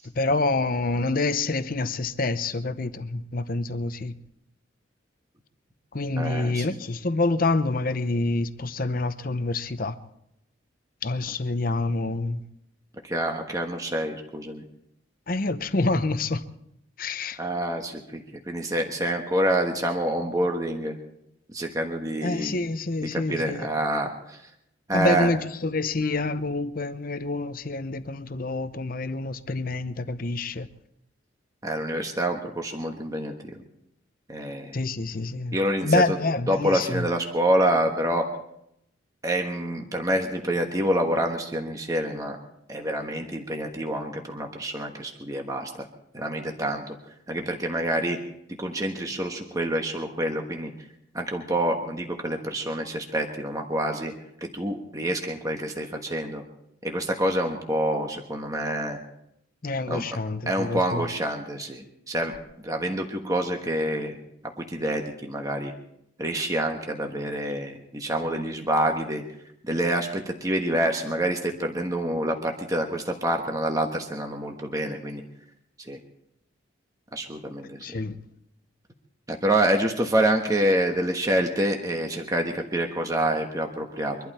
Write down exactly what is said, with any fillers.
Però non deve essere fine a se stesso, capito? La penso così. Eh, Quindi, non sì. so, sto valutando magari di spostarmi in un'altra università. Adesso vediamo. A che, a che anno sei, scusami? Eh, io al primo anno so. Ah, sì, picchia. Quindi sei, sei ancora, diciamo, onboarding, cercando Eh di, sì, sì, di sì, capire. sì. Ah, Vabbè, come è eh, giusto che sia, comunque, magari uno si rende conto dopo, magari uno sperimenta, capisce. eh, l'università è un percorso molto impegnativo. Eh, Sì, sì, sì, sì. io l'ho Bello, iniziato è dopo la fine bellissimo. della scuola, però è, mm, per me è stato impegnativo lavorando e studiando insieme, ma è veramente impegnativo anche per una persona che studia e basta, veramente tanto, anche perché magari ti concentri solo su quello e hai solo quello, quindi anche un po', non dico che le persone si aspettino, ma quasi che tu riesca in quel che stai facendo. E questa cosa è un po', secondo me, È è un, angosciante, è un po' capisco. angosciante, sì. Cioè, avendo più cose che- a cui ti dedichi, magari riesci anche ad avere, diciamo, degli svaghi, dei- delle aspettative diverse. Magari stai perdendo la partita da questa parte, ma dall'altra stai andando molto bene, quindi sì, assolutamente sì. Sì. Eh, però è giusto fare anche delle scelte e cercare di capire cosa è più appropriato.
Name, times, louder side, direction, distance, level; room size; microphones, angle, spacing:
voice 1, 0.2-4.1 5.9-10.0 11.0-12.4 15.3-16.4 17.0-17.4 22.2-23.7 24.9-30.7 34.7-35.6 35.8-37.1 59.6-61.1 77.8-78.2, left 2 dB, 45° left, 0.8 m, -27 dB
voice 2, 6.2-6.7 13.1-14.6 17.4-21.0 21.5-22.6 23.1-24.4 24.9-25.3 31.6-33.6 34.3-34.8 35.5-35.9 36.5-38.2 39.2-42.4 42.7-45.9 46.1-46.8 47.3-48.2 48.6-50.7 51.1-54.1 54.5-56.4 56.8-59.0 59.9-60.0 60.5-62.3 62.6-64.2 64.6-65.7 66.2-69.2 69.7-75.2 75.9-76.0 77.1-77.9 79.3-84.3, right 1 dB, 20° right, 1.3 m, -27 dB
24.0 x 12.0 x 4.3 m
head